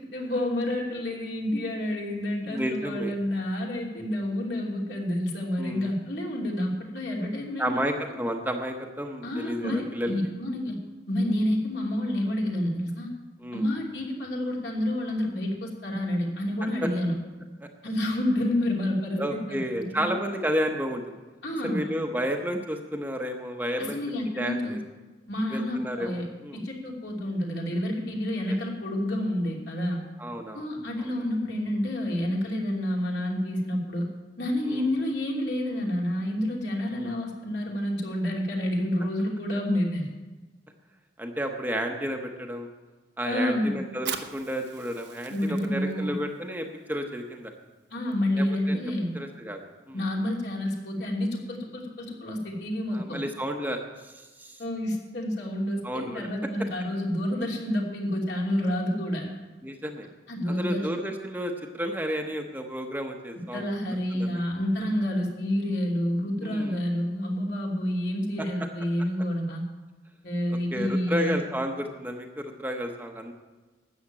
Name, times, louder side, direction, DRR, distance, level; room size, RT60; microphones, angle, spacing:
voice 1, 0.0-7.9 9.2-10.8 11.1-13.1 13.5-17.2 17.8-19.6 19.9-20.1 21.4-21.8 23.9-24.8 25.3-26.2 26.5-30.0 30.5-34.1 34.4-40.0 43.2-43.8 45.3-46.1 47.9-49.1 49.9-53.2 54.6-59.3 60.3-60.9 63.5-69.6 70.2-71.4, left 1 dB, 70° left, -1 dB, 2.9 m, -29 dB
voice 2, 2.5-3.1 5.6-5.9 7.6-10.1 13.4-13.6 17.6-17.7 19.2-21.2 21.6-24.0 24.4-24.8 25.5-26.6 30.2-30.7 31.0-31.2 34.6-34.9 41.2-42.7 43.2-47.5 48.3-48.8 49.1-49.6 49.9-50.0 52.9-54.6 55.8-56.3 59.6-60.1 60.5-63.6 64.1-64.4 66.4-66.8 68.4-68.5 70.5-73.3, equal, 10° right, 3 dB, 0.9 m, -32 dB
Fire, 43.9-51.1, right 8 dB, 80° right, 1.0 m, -44 dB
13.0 x 7.2 x 8.7 m, 1.2 s
head